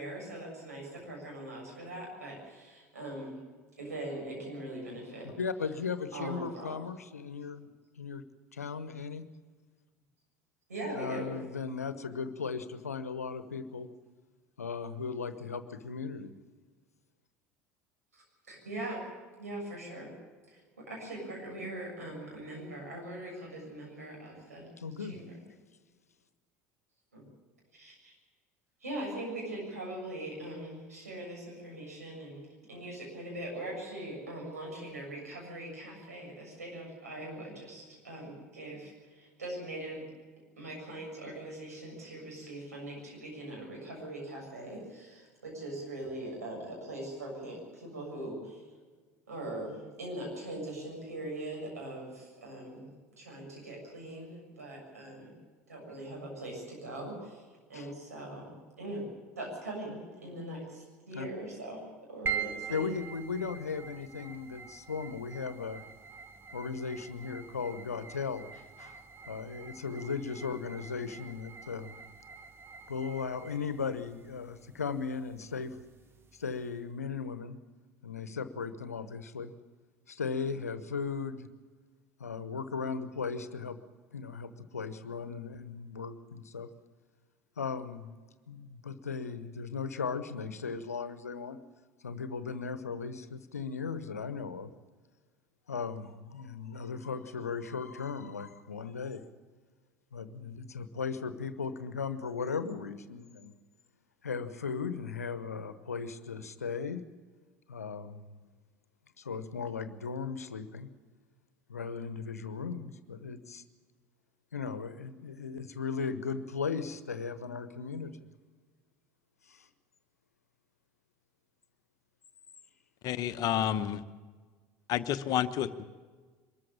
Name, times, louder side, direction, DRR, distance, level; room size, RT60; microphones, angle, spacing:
voice 1, 0.0-3.4 3.8-5.3 6.1-6.8 10.7-11.3 18.1-19.0 19.4-20.1 20.5-24.7 25.0-25.3 27.1-27.3 27.8-28.1 28.8-40.0 40.6-48.6 49.3-55.4 55.7-57.4 57.7-59.1 59.4-61.8 62.1-62.9, right 1 dB, 85° right, -1 dB, 7.0 m, -41 dB
voice 2, 5.2-7.7 8.0-8.2 8.5-9.3 11.0-13.9 14.6-16.3 24.8-25.4 57.7-57.9 61.1-61.3 62.7-65.8 66.5-69.0 69.3-72.0 72.9-75.8 76.4-77.6 78.0-79.5 80.1-81.5 82.2-83.8 84.1-86.7 87.6-88.2 88.5-91.6 92.0-94.7 95.7-99.3 100.1-103.5 104.2-107.0 107.7-108.4 109.2-110.9 111.7-113.6 114.5-118.1 119.5-119.7, left 5 dB, 85° left, 13 dB, 1.0 m, -37 dB
sound 1, 62.3-76.7, right 7 dB, 30° right, 1.5 m, -44 dB
voice 3, 123.0-124.0 124.9-125.8, left 10 dB, 50° left, 12 dB, 1.0 m, -30 dB
23.0 x 14.0 x 8.8 m, 1.4 s
figure-of-eight pair, 70°, 8 cm